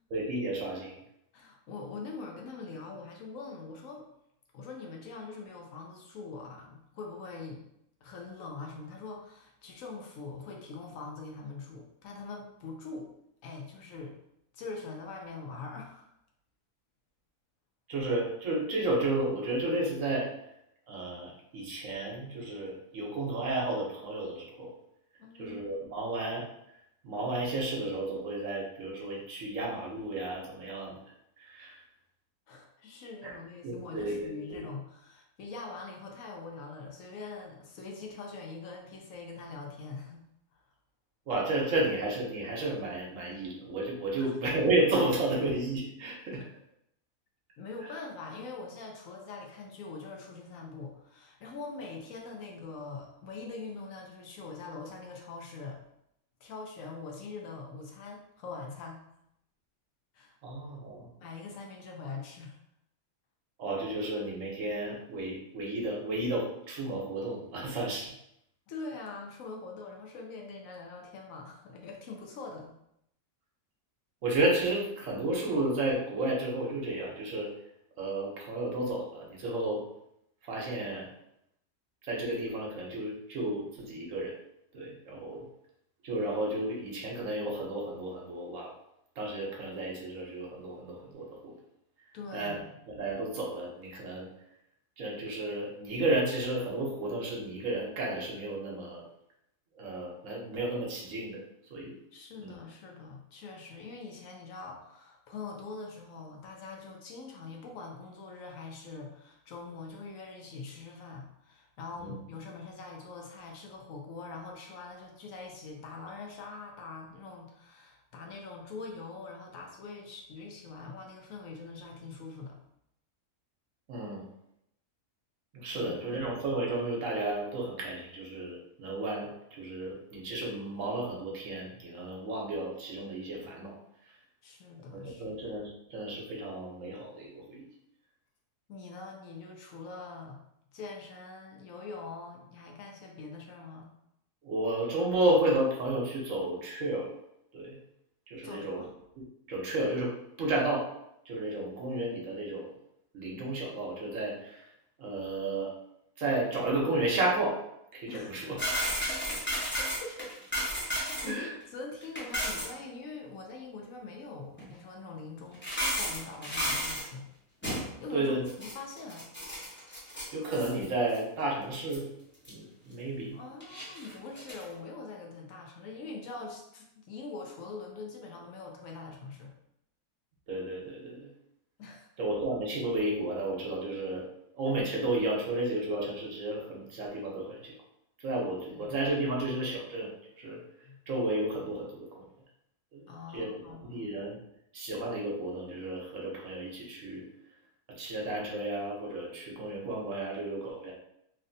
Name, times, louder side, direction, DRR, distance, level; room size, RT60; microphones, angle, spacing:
voice 1, 0.1-1.0 17.9-20.3 20.9-24.7 25.4-26.4 27.0-31.0 31.4-31.8 33.2-33.3 33.6-34.6 41.3-46.4 60.4-61.1 63.6-68.1 74.2-77.5 78.0-79.8 80.5-81.1 82.0-84.3 84.7-85.5 86.0-88.7 89.2-91.5 92.3-92.6 92.9-94.3 95.0-99.0 99.8-101.4 101.7-101.9 102.4-102.5 112.0-112.2 123.9-124.2 125.5-133.7 134.9-137.7 144.4-147.1 147.5-147.8 148.3-148.8 149.2-150.1 150.4-150.9 151.3-152.7 153.1-154.7 155.0-155.7 156.2-157.6 157.9-158.5 159.1-159.2 161.3-161.5 168.1-168.5 170.3-172.1 172.5-173.4 180.5-181.3 182.2-184.3 184.5-187.8 188.2-190.1 190.4-190.6 191.1-192.1 192.9-193.0 193.3-193.5 193.8-194.4 194.7-197.2 198.0-200.9, right 2 dB, 65° right, -2 dB, 1.1 m, -32 dB
voice 2, 1.3-4.1 4.5-7.6 8.0-13.1 13.4-14.2 14.5-16.1 25.2-25.7 32.5-40.2 40.5-40.6 44.1-44.4 46.3-46.4 47.6-55.8 56.4-59.0 60.1-60.4 61.2-62.6 68.7-72.7 92.1-92.8 102.1-122.6 125.7-126.2 134.4-135.4 138.7-140.4 140.7-143.9 148.4-148.9 158.1-158.4 159.7-160.3 161.1-167.3 168.0-169.3 173.3-179.5 181.8-182.1 188.3-188.4 188.7-189.0 190.8-191.0 193.1-194.1, left 4 dB, 70° left, 1 dB, 0.9 m, -43 dB
sound 1, 158.6-161.3 161.6-161.7 162.0-162.7 164.6-164.7 165.5-167.0 167.6-168.0 168.5-170.8 171.1-171.2 171.7-172.0 172.4-172.5 173.6-174.6, equal, 10° left, 0.6 m, -33 dB
3.1 x 2.5 x 2.6 m, 0.77 s
omnidirectional pair, 1.5 m